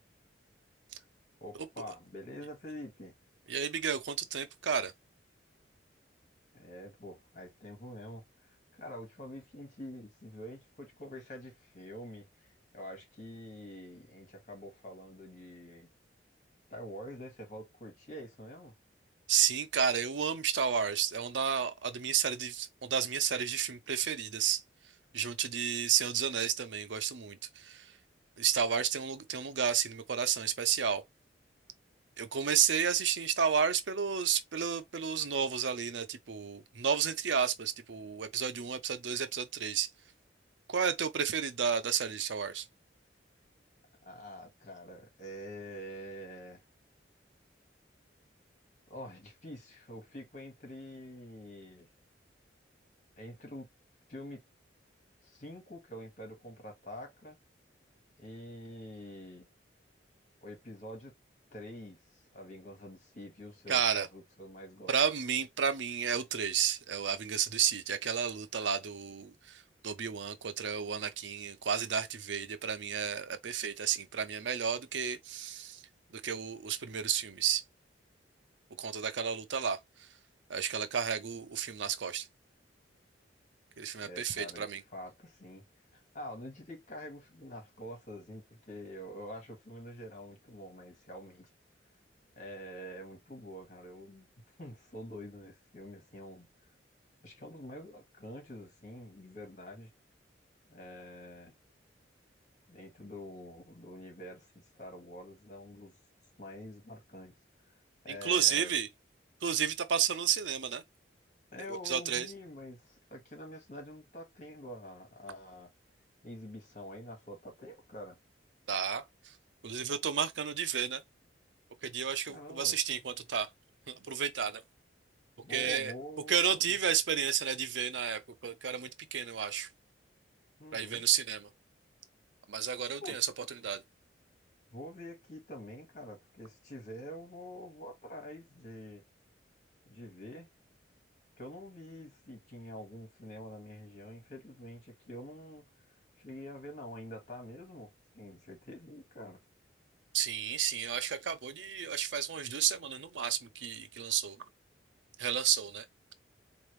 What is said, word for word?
Opa, Opa, beleza, Felipe? e aí, Miguel, quanto tempo, cara? É, pô, faz tempo mesmo. Cara, a última vez que a gente se viu, a gente pôde conversar de filme. Eu acho que a gente acabou falando de Star Wars, né? Você falou que curtia, é isso mesmo? Sim, cara, eu amo Star Wars. É uma, da, a da minha série de, uma das minhas séries de filme preferidas. Junto de Senhor dos Anéis também, gosto muito. Star Wars tem um, lu- tem um lugar, assim, no meu coração especial. Eu comecei a assistir Star Wars pelos, pelo, pelos novos ali, né? Tipo, novos entre aspas, tipo, o episódio um, episódio dois e episódio três. Qual é o teu preferido da, da série de Star Wars? Ah, cara, é. Ó, é difícil. Eu fico entre. Entre o filme cinco que é o Império Contra-Ataca, e o episódio três, A Vingança do Sith, e o seu, qual Cara, que você mais gosta? Pra mim, pra mim é o três, é o A Vingança do Sith. É aquela luta lá do, do Obi-Wan contra o Anakin, quase Darth Vader, pra mim é, é perfeito, assim, pra mim é melhor do que do que o- os primeiros filmes, por conta daquela luta lá. Acho que ela carrega o, o filme nas costas. Aquele filme é É, perfeito cara, pra de mim. fato, assim. Ah, eu não diria que carrega o filme nas costas, assim, porque eu, eu acho o filme no geral muito bom, mas realmente é, é muito boa, cara. Eu sou doido nesse filme, assim, é um, acho que é um dos mais marcantes, assim, de verdade, dentro do, do universo de Star Wars, é um dos mais marcantes. É, Inclusive, inclusive tá passando no cinema, né? é, O eu, episódio eu três. vi, mas aqui na minha cidade não tá tendo a, a exibição. Aí na sua tá tendo, cara? Tá. Inclusive eu tô marcando de ver, né? Qualquer dia eu acho que eu vou Caramba, assistir enquanto tá. Aproveitar, né? vou, Porque, porque eu não vou. tive a experiência, né, de ver na época, porque eu era muito pequeno, eu acho, pra ir ver Uhum. no cinema. Mas agora eu tenho Pô, essa oportunidade. vou ver aqui também, cara, porque se tiver eu vou, vou atrás de, de ver. Que eu não vi se tinha algum cinema na minha região, infelizmente aqui eu não cheguei a ver não. Ainda tá mesmo? Tem certeza, aí, cara? Sim, sim, eu acho que acabou de. Eu acho que faz umas duas semanas no máximo que, que lançou. Relançou, né?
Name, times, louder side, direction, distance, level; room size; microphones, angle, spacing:
voice 1, 1.4-3.1 6.5-15.9 16.7-18.7 44.0-46.6 48.9-51.9 53.2-53.7 54.1-54.4 55.2-57.4 58.2-59.5 60.4-61.1 61.5-64.9 84.0-85.6 85.9-91.5 92.4-96.5 97.2-99.9 100.7-101.5 102.7-105.9 106.4-107.3 108.0-108.7 111.5-115.7 116.2-118.2 122.3-122.8 123.1-123.2 125.4-126.7 130.6-131.0 133.0-133.2 134.7-139.0 139.9-140.5 141.4-145.7 146.2-149.4, equal, 45° left, 2.0 m, -46 dB
voice 2, 3.5-4.9 19.3-24.6 25.1-28.0 28.4-31.0 32.2-39.9 40.7-42.7 63.7-64.1 64.9-75.8 76.1-77.6 78.8-80.1 80.5-82.3 83.8-84.8 108.1-108.9 109.4-110.8 111.7-112.3 118.7-119.3 119.6-121.0 121.8-123.5 123.9-124.6 125.5-125.9 126.3-129.7 130.7-131.5 132.5-133.3 133.6-133.8 150.1-154.4 155.2-155.9, right 8 dB, 85° right, 0.6 m, -32 dB
4.0 x 2.9 x 3.2 m
head